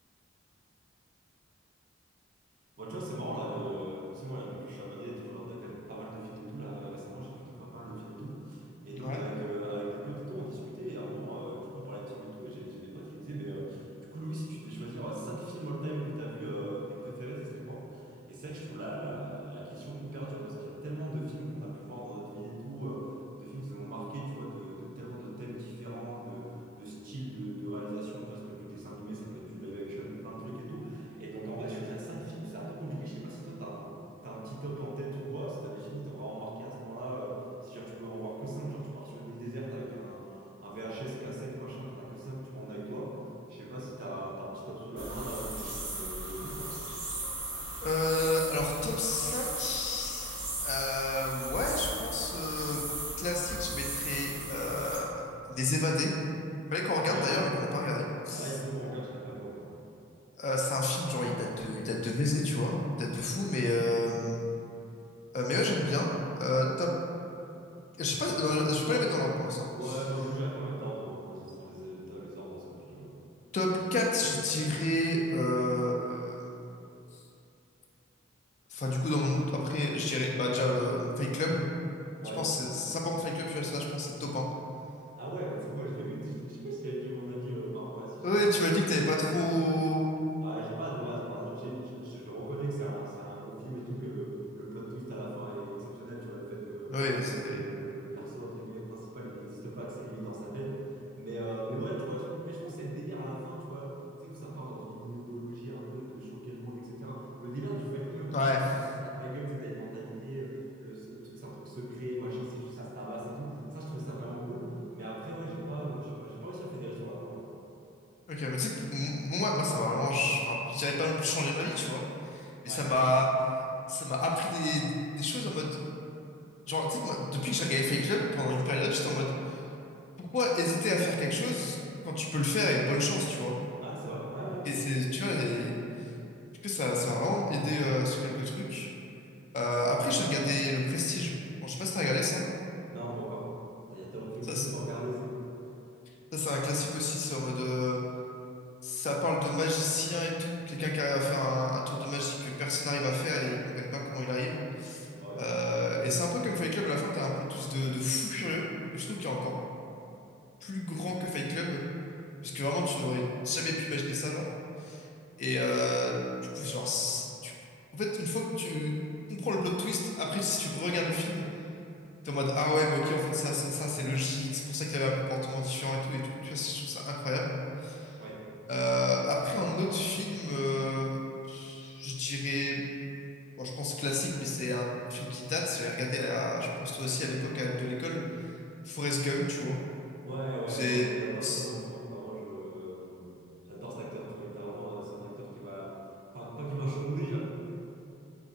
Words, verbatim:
Bon, tu vois, c'est marrant là de. Tu sais, moi, depuis que je suis à Madrid et tout, je regarde quand même pas mal de films et tout. Là, récemment, j'ai pu découvrir pas mal de films et tout. Et donc, Ouais. avec, euh, avec des potes et tout, on discutait. Et à un moment, euh, du coup, on parlait de films et tout. Et j'ai j'ai des potes qui me disaient, mais euh, du coup, Louis, si tu devais choisir euh, cinq films all-time que tu as vu, euh, tes préférés, ce serait quoi? Et c'est vrai que je trouve la, la, la question hyper dure parce qu'il y a tellement de films qu'on a pu voir dans notre vie et tout, euh, de films qui nous ont marqué, tu vois, de, de tellement de thèmes différents, de, de styles de, de réalisation. Tu vois, ça peut être du dessin animé, ça peut être du live action, plein de trucs et tout. Et donc en vrai, choisir cinq films, c'est un peu compliqué. Je sais pas si toi t'as un, t'as un petit top en tête ou quoi, si t'as des films qui t'ont vraiment marqué à ce moment-là. euh, si genre, tu peux en voir que cinq, genre tu pars sur une île déserte avec un, un V H S cassette, machin, t'as que cinq, tu m'en avec toi. Je sais pas si t'as, t'as un petit top sous la main là, que tu peux me dire. Euh, alors, top cinq. Euh, ouais, je pense euh, classique, je mettrais euh, des évadés. Fallait qu'on regarde d'ailleurs et qu'on n'a pas regardé. Ah, il faut qu'on regarde, je l'ai pas vu encore. Euh, c'est un film, genre, il date de, il date de baiser, tu vois. Il date de fou, mais, euh, euh, mais ouais, j'aime bien. Euh, top. Je sais pas, euh, je vais pas les mettre dans l'ordre pour l'instant. Ouais, non, je vais pas mettre d'ordre. De toute façon, les, les ordres, c'est compliqué. Top quatre, je dirais. euh, Enfin, du coup, dans mon... après, je dirais bah, déjà euh, Fight Club. Je Ouais. pense que c'est ça, par contre, Fight Club, tu vois, ça, je pense que c'est top un. Ah ouais, c'est quoi, je l'avais dit. Je sais pas si t'avais dit mon avis. euh, Enfin, ouais, si, Ouais, tu m'as dit que t'avais pas trop. ah, j'ai pas adoré à ce point. J'ai- j'ai- Je, je reconnais que c'est un, c'est un gros film et tout, que le, le plot twist à la fin est exceptionnel. Tu vois, le fait que, Ouais, que c'est. le, le perso entre guillemets, principal il n'existe pas, que c'est lui dans sa tête. Mais, euh, mais ouais, tu vois, je- mais je pense que c'est le délire à la fin, tu vois, tu sais, où ça part dans une idéologie un peu de choquer le monde, et cetera. Le délire du Fight Club, tu vois, Ouais. Fight Club, tu sais, t'as une mentalité, euh, le, ce truc, c'est un truc secret, machin, c'est juste ça se tabasse et tout. Ça, je trouve ça vraiment cool. Mais après, ouais, j'ai pas, euh, je sais pas, j'ai pas réussi à fédérer sur la fin, quoi. Ok, mais tu sais que m- moi, moi, ça m'a vraiment. ch- enfin, je dirais pas non plus changer ma vie, tu vois. Mais ça Ouais. m'a. Ça m'a appris des, des choses en mode. Genre, tu sais, moi, depuis que j'ai regardé Fight Club, pendant une période, j'étais en mode. Pourquoi hésiter à faire quelque chose quand tu peux le faire avec bonne chance, tu vois? Ah, c'est vrai, ouais, ouais. Et c'est, tu vois, et, du coup, ça, ça m'a vraiment aidé euh, sur quelques trucs. Euh, après, j'ai regardé Le Prestige. Bon, je sais pas si t'as regardé ça. Non, pas encore. Il y a Tom Ça, Fix, faut c'est regarder, c'est cool. ça, c'est un classique aussi. C'est en mode. euh, ça parle de magicien et tout. Quelqu'un qui arrive à faire un, un tour de magie que personne n'arrive à faire et il ne comprend pas comment il arrive. Ouais. Euh, et c'est un peu comme Fight Club, à la fin, t'as un peu tous de, de fou furieux. Je trouve qu'il est encore plus grand que Fight Club. Parce que vraiment, tu n'aurais jamais pu imaginer ça, genre. Et euh, du coup, genre, c'est- tu- en fait, une fois que tu comprends le plot twist, après, si tu regardes le film, t'es en mode, ah ouais, mais ok, en fait, ça, ça, ça, c'est logique, c'est pour ça qu'il avait un comportement différent et tout, et tout. Tu vois, je trouve ça incroyable. Ouais. Euh, après, un autre film, euh, je dirais, bon, je pense classique, mais c'est un film qui date, j'ai regardé, là, je pense toi aussi à l'époque de l'école, Forrest Gump, tu vois. Ouais, ouais, moi aussi, C'est. j'adore j'adore ce film. Vraiment, je, j'adore cet acteur. Tu vois, littéralement, euh, c'est un acteur qui m'a. Enfin, pas qui m'a chamboulé,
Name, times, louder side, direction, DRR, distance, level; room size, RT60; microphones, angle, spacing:
voice 1, 2.8-33.9 34.2-40.3 40.6-43.2 43.5-46.8 56.9-57.3 58.3-59.7 69.7-73.1 82.2-82.5 85.1-88.3 88.6-88.8 90.4-96.9 97.2-117.4 122.7-122.9 133.8-134.9 142.9-143.5 143.9-145.4 155.1-155.5 178.2-178.4 190.2-193.3 193.7-195.9 196.3-197.4, right 1 dB, 45° right, -5 dB, 0.5 m, -39 dB
sound 1, 45.0-55.0, right 2 dB, 80° right, 1.0 m, -38 dB
voice 2, 47.8-52.8 53.2-56.1 56.7-58.5 60.4-64.5 65.3-66.9 68.0-69.7 73.5-76.5 78.7-81.7 82.4-84.5 88.2-90.1 96.9-97.6 108.3-108.6 118.3-123.6 123.9-125.8 126.7-129.6 130.2-131.8 132.0-133.6 134.7-136.1 136.6-138.9 139.5-141.3 141.6-142.4 144.5-144.6 146.3-148.0 148.8-155.1 155.4-158.6 158.9-159.5 160.6-161.8 162.4-164.4 164.8-165.1 165.4-166.2 166.5-167.5 167.9-168.9 169.3-171.5 172.2-178.1 178.7-181.2 181.5-182.9 183.6-188.2 188.8-189.8 190.7-191.1 191.4-191.7, left 2 dB, 35° left, 0 dB, 0.3 m, -30 dB
2.5 x 2.4 x 3.8 m, 2.7 s
head